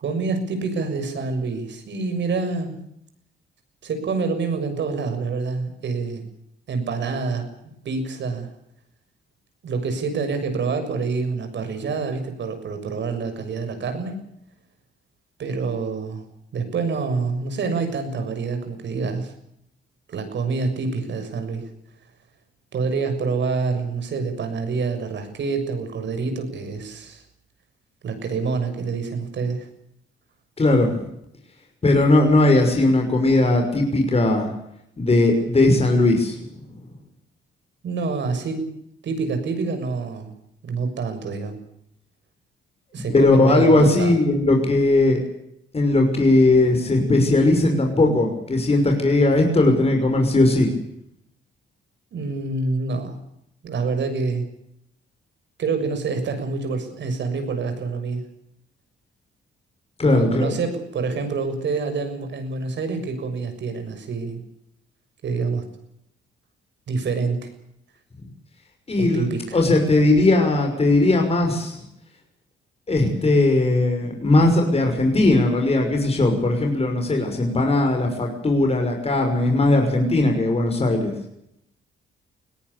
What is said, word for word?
Comidas típicas de San Luis. Y mira, se come lo mismo que en todos lados, la verdad. Eh, empanada, pizza. Lo que sí tendrías que probar por ahí una parrillada, ¿viste? Por, por probar la calidad de la carne. Pero después no, no sé, no hay tanta variedad como que digas la comida típica de San Luis. Podrías probar, no sé, de panadería la rasqueta o el corderito, que es la cremona que le dicen ustedes. Claro, pero no, no hay así una comida típica de, de San Luis. No, así típica, típica, no, no tanto, digamos. Se come Pero algo medio así raro. en lo que, en lo que se especialicen tampoco, que sientas que diga esto lo tenés que comer sí o sí. Mm, no, la verdad que creo que no se destaca mucho por- en San Luis por la gastronomía. Claro, No, no sé, claro. por ejemplo, ustedes allá en, Bu- en Buenos Aires, ¿qué comidas tienen así, que digamos, diferente o Y, típica? o sea, te diría, te diría más, este, más de Argentina en realidad, qué sé yo, por ejemplo, no sé, las empanadas, la factura, la carne, es más de Argentina que de Buenos Aires.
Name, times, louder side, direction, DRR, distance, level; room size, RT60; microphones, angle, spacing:
voice 1, 0.0-2.7 3.8-6.3 6.7-7.4 7.8-8.5 9.6-14.2 15.4-16.2 16.5-19.3 20.1-21.7 22.7-27.2 28.0-29.7 37.8-38.6 39.0-40.3 40.6-41.6 42.9-44.2 52.1-53.2 53.6-54.4 55.6-58.2 60.0-64.4 65.2-65.6 66.9-67.5 69.0-69.6, right 4 dB, 60° right, 7 dB, 6.7 m, -26 dB
voice 2, 30.6-31.1 31.8-34.5 35.0-36.4 43.1-45.2 45.7-50.7 60.0-60.5 68.9-69.2 69.5-71.8 72.9-81.1, left 2 dB, 30° left, 3 dB, 6.1 m, -18 dB
21.5 x 18.5 x 8.5 m, 0.77 s
cardioid pair, 85°, 21 cm